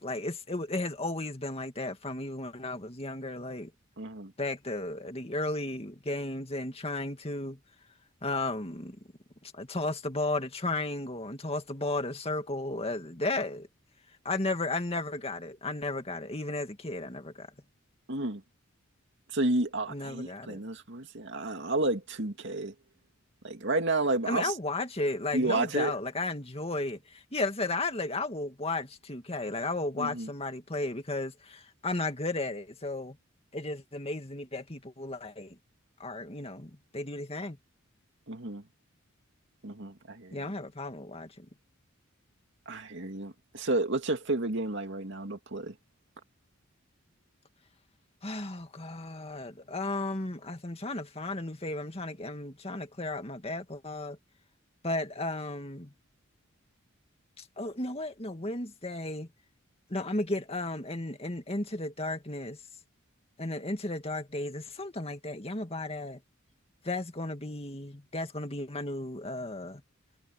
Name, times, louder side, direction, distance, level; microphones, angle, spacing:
voice 1, 0.0-3.7 4.4-7.6 8.2-9.0 9.4-13.7 14.2-17.5 19.9-20.6 24.3-33.2 33.5-35.6 36.0-37.6 40.3-41.5 48.2-54.2 54.8-55.9 57.4-59.3 59.9-62.6 63.4-66.2 66.8-69.8, left 2 dB, 30° left, 2.2 m, -34 dB
voice 2, 4.0-4.3 18.1-18.4 19.3-22.7 23.4-24.5 25.3-25.9 30.0-30.3 38.3-38.6 39.6-40.4 42.7-45.7, right 2 dB, 60° right, 2.4 m, -31 dB
head